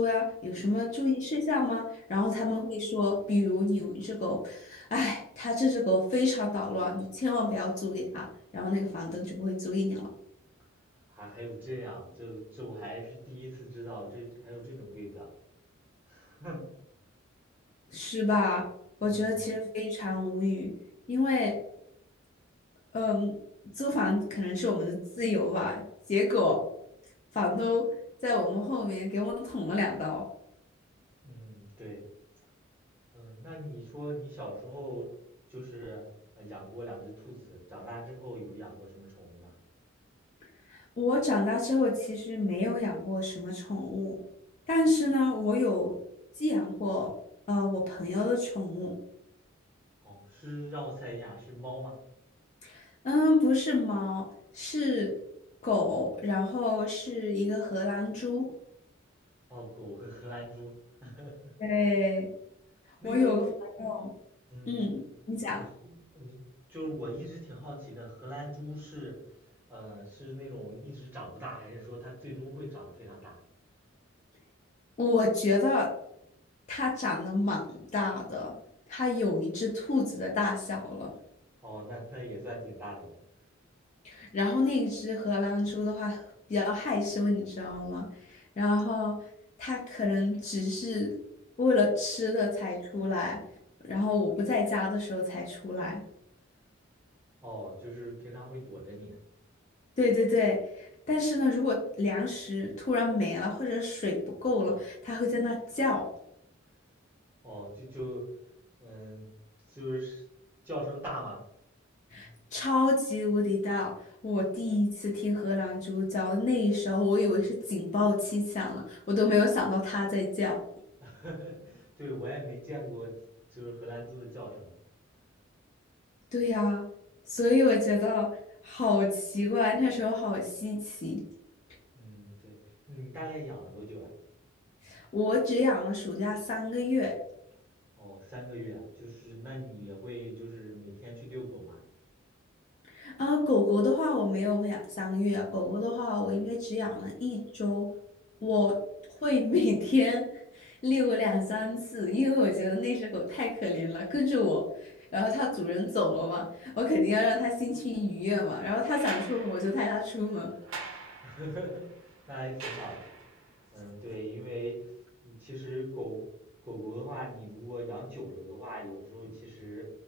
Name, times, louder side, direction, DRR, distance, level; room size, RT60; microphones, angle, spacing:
voice 1, 0.0-8.3 8.5-10.1 17.9-18.7 19.0-20.8 21.1-21.6 22.9-23.4 23.8-26.6 27.3-27.9 28.2-30.2 40.7-44.2 44.7-45.9 46.4-47.1 47.5-49.0 52.6-55.2 55.6-58.5 61.6-62.3 63.0-63.4 63.8-64.1 64.7-65.0 65.3-65.7 75.0-75.9 76.7-78.5 78.9-81.1 84.0-89.2 89.6-91.1 91.6-93.4 93.8-96.1 100.0-106.1 112.1-113.9 114.2-120.6 126.3-126.9 127.3-128.4 128.6-131.2 134.8-137.2 142.9-147.9 148.4-148.8 149.2-160.5, left 3 dB, 35° left, -3 dB, 0.3 m, -28 dB
voice 2, 11.1-15.3 16.1-16.7 19.0-19.4 31.2-32.0 33.1-35.1 35.5-36.0 36.3-39.5 50.0-51.9 59.5-60.7 61.0-61.5 63.0-63.5 64.5-65.0 65.6-66.4 66.7-69.1 69.7-73.4 81.6-83.1 97.4-99.1 107.4-108.3 108.8-109.2 109.7-110.2 110.6-111.4 121.0-123.1 123.5-124.7 131.9-132.6 132.9-134.1 138.0-141.8 161.2-163.0 163.7-164.9 165.2-166.2 166.6-169.8, equal, 10° right, -4 dB, 0.8 m, -41 dB
sound 1, 158.9-163.5 165.1-165.2, right 4 dB, 80° right, 0.5 m, -44 dB
2.2 x 2.1 x 2.6 m, 0.76 s
head